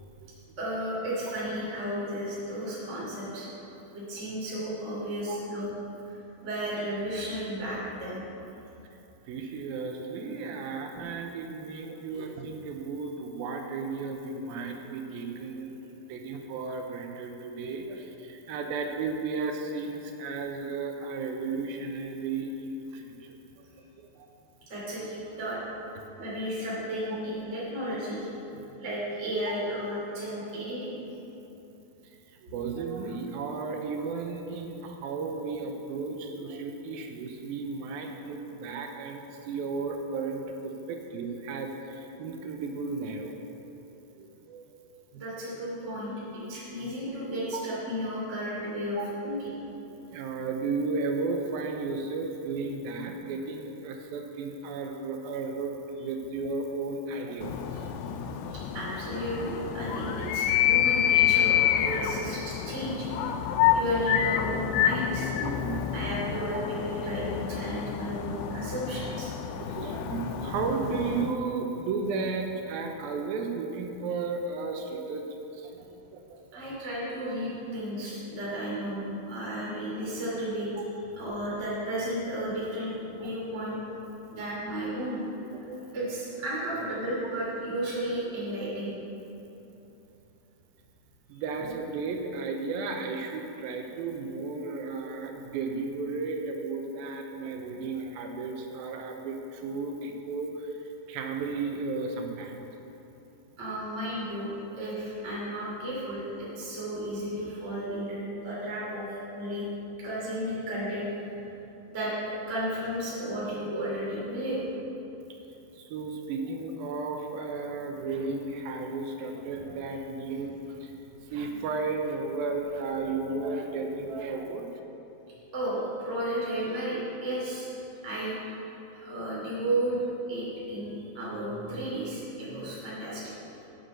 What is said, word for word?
Uh, it's funny how this those concepts, which seem so obvious now, were revolutionary back then. Precisely, uh, and it makes you think about what idea we might be taking taking for granted today. Uh, that will be as seen as uh, a revolutionary in the future. That's a deep thought. Maybe something in technology like A I or Gen A I. Possibly, or even in how we approach social issues, we might look back and see our current perspectives as incredible narrow. That's a good point. It's easy to get stuck in your current way of thinking. Uh, do you ever find yourself doing that, getting uh, sucked in a, a rut with your own ideas? Absolutely. I think it's human nature to resist change, even in our own minds. I have to admit it, try to challenge my own assumptions. How do you do that? I'm always looking for uh, strategies. I try to read things that I know I will disagree with or that present a different viewpoint than my own. It's uncomfortable but usually enlightening. That's a great idea. I should try to more uh, deliberate about that. My reading habits are a bit too echo camry uh, sometimes. Uh, mine do, if I'm not careful, it's so easy to fall into a trap of only consuming content that confirms what you already believe. So speaking of uh, reading, have you started that new sci-fi novel uh, you were telling me about? Oh, Project Hail Mary, yes, I uh, devoured it in about three days. It was fantastic.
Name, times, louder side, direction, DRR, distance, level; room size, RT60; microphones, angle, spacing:
voice 1, 0.6-3.5 3.9-5.7 6.4-8.2 24.7-25.6 26.2-28.3 28.8-31.0 45.1-49.5 58.5-63.1 63.7-65.3 65.9-69.3 76.5-80.7 81.1-83.8 84.3-85.2 85.6-88.9 103.6-109.7 110.0-111.4 111.9-114.7 125.5-127.7 128.0-128.6 129.0-133.3, equal, 20° right, -8 dB, 2.6 m, -33 dB
voice 2, 9.3-23.6 24.0-24.3 28.5-28.8 32.4-43.3 44.1-44.6 45.1-45.2 49.0-49.1 50.1-55.7 56.0-58.3 65.1-65.9 69.5-75.3 75.5-76.7 83.2-83.3 85.5-85.9 91.3-102.6 115.7-120.9 121.2-124.7, right 4 dB, 80° right, 3 dB, 2.6 m, -34 dB
sound 1, 57.4-71.4, left 10 dB, 80° left, 2.4 m, -28 dB
10.5 x 6.8 x 6.6 m, 3.0 s
omnidirectional pair, 4.4 m